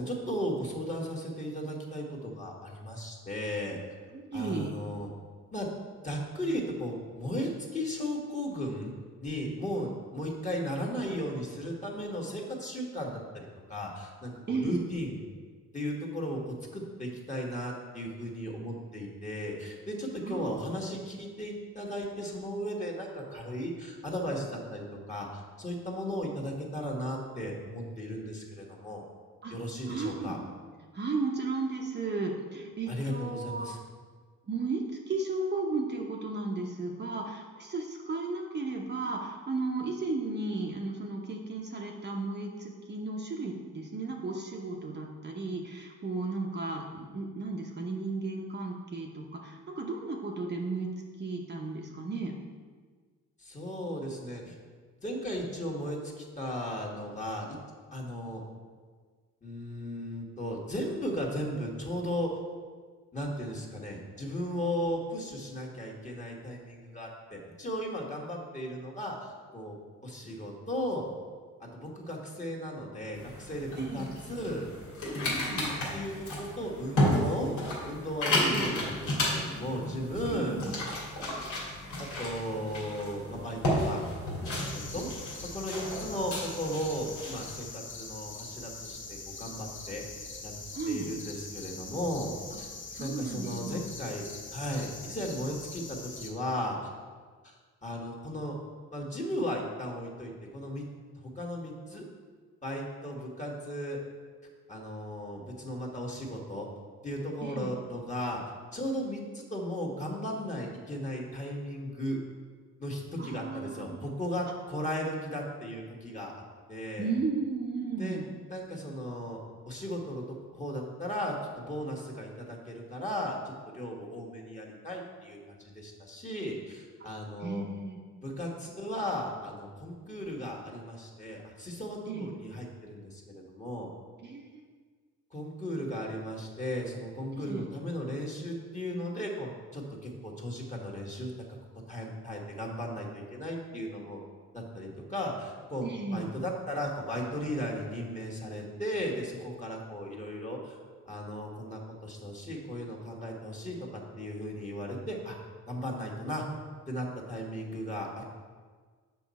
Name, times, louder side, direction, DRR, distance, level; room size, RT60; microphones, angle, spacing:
voice 1, 0.0-3.8 4.3-5.1 5.5-5.7 6.0-8.9 9.2-15.2 15.7-29.0 29.5-30.4 32.9-33.8 53.4-54.6 55.0-57.6 57.9-58.4 59.4-62.3 63.1-69.7 70.0-71.1 71.6-74.7 75.9-77.5 77.8-80.6 82.0-84.0 84.7-85.1 85.5-90.0 90.4-90.5 90.8-92.7 93.0-94.3 94.5-96.8 97.4-98.6 98.9-100.9 101.2-102.0 102.6-104.0 104.7-106.7 107.0-108.4 108.7-112.2 112.8-116.3 116.7-117.1 118.0-118.2 118.5-120.2 120.5-127.6 128.2-133.9 135.3-141.3 141.9-144.2 144.5-145.8 146.1-150.8 151.0-155.4 155.7-156.4 156.9-158.2, equal, 25° left, -2 dB, 1.6 m, -36 dB
voice 2, 4.1-4.7 14.5-14.9 20.2-20.5 29.4-29.6 29.9-30.4 30.9-33.7 34.5-50.9 51.2-52.3 73.8-74.1 75.3-75.7 78.4-78.7 80.3-80.8 90.7-91.1 92.9-93.8 107.4-107.7 113.2-114.0 117.0-118.3 127.4-128.0 132.1-132.3 134.2-134.6 137.3-137.6 145.8-146.3, right 3 dB, 35° right, 0 dB, 0.8 m, -34 dB
soda stream, 73.1-87.6, left 1 dB, 90° left, 2.2 m, -33 dB
sound 1, 84.5-96.3, left 3 dB, 40° left, 1.0 m, -43 dB
7.0 x 5.3 x 4.2 m, 1.5 s
cardioid pair, 90°, 30 cm